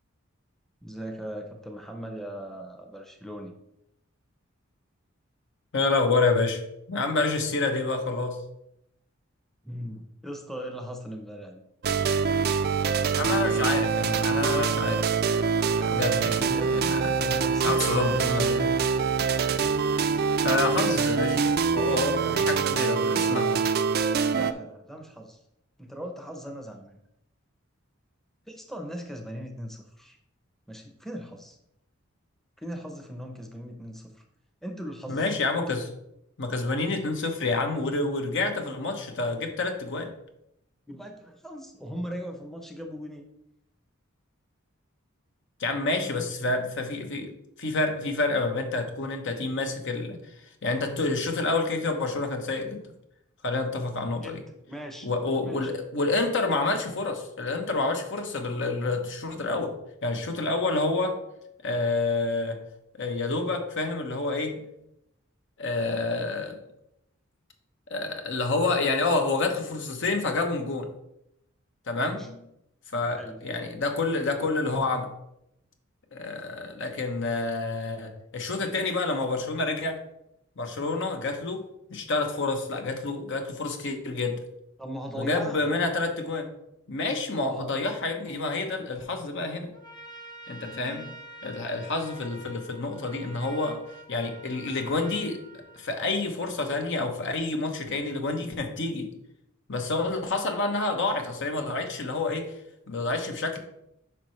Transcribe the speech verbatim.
ازيك يا كابتن محمد يا برشلوني؟ ايه الاخبار يا باشا؟ يا عم بلاش السيره دي بقى خلاص. مم. يا اسطى ايه اللي حصل امبارح ده؟ انا مش عارف يعني انا مش عارف بجد يعني ساعات صدمت كده. آه، حظ يا باشا، هو هو مفيش حاجه تانية بس لا. لا لا ده مش حظ. انت لو قلت حظ انا زعلان. يا اسطى الناس كسبانين اتنين صفر. ماشي، فين الحظ؟ فين الحظ في انهم كسبانين اتنين صفر؟ انتوا اللي الحظ ماشي يا عم ساعدكم. كس ما كسبانين اتنين صفر يا عم ور- ورجعت في الماتش تا- جبت ثلاث اجوان. يبقى انتوا اللي الحظ وهم رجعوا في الماتش جابوا جونين. يا عم ماشي بس ف- ففي في في فرق في فرق ما بين انت هتكون انت تيم ماسك ال... يعني انت الت- الشوط الاول كده كده برشلونه كان سيء جدا. خلينا نتفق على النقطه دي. جد و... ماشي و... ماشي. وال... والانتر ما عملش فرص، الانتر ما عملش فرص ال- ال- الشوط الاول، يعني الشوط الاول هو آه... يا دوبك فاهم اللي هو ايه. آه... آه... اللي هو يعني اه هو جات له فرصتين فجابهم جون. تمام. ماشي. ف حلو. يعني ده كل ده كل اللي هو عمله. آه، لكن آه، الشوط الثاني بقى لما برشلونة رجع، برشلونة جات له مش ثلاث فرص، لا جات له جات له فرص كتير جدا طب ما وجاب هضيعها. منها ثلاث اجوان. ماشي، ما هو ما هو هضيعها يا ابني، ما هي ده الحظ بقى هنا. انت فاهم الحظ في ال- في ال- في النقطة دي ان هو يعني ال- الاجوان دي في اي فرصة تانية او في اي ماتش تاني الاجوان دي كانت تيجي. بس هو اللي حصل بقى انها ضاعت، اصل هي ما ضاعتش اللي هو ايه، ما ضاعتش بشكل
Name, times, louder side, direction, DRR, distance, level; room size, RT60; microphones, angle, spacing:
voice 1, 0.8-3.5 9.6-11.6 16.4-16.8 17.2-18.3 20.8-21.1 22.2-22.4 23.1-23.5 24.3-25.4 25.8-27.0 28.5-30.2 30.7-31.6 32.6-34.2 34.6-35.2 35.5-35.8 40.9-43.2 46.1-46.3 54.2-55.1 55.4-55.7 72.0-72.3 73.1-73.4 84.8-85.7 87.5-87.7, equal, ahead, 3 dB, 0.7 m, -39 dB
voice 2, 5.7-6.6 6.9-8.4 13.1-15.1 15.8-16.4 16.7-17.1 17.6-18.7 20.4-21.3 21.7-23.6 35.1-35.8 36.4-40.1 45.6-47.3 47.6-50.2 50.6-52.8 53.4-54.4 55.0-59.7 60.0-61.2 61.6-62.6 62.9-64.6 65.6-66.6 67.9-70.9 71.9-72.4 72.9-75.1 76.1-80.0 80.6-81.6 81.9-84.4 85.1-86.5 86.9-89.7 90.5-91.1 91.4-93.8 94.1-99.1 99.7-102.5 102.9-103.6, left 3 dB, 60° left, 5 dB, 1.1 m, -28 dB
sound 1, 11.8-24.5, right 5 dB, 50° right, 0.4 m, -25 dB
Trumpet, 89.7-96.3, right 2 dB, 20° left, 1.1 m, -47 dB
8.9 x 5.7 x 3.2 m, 0.81 s
head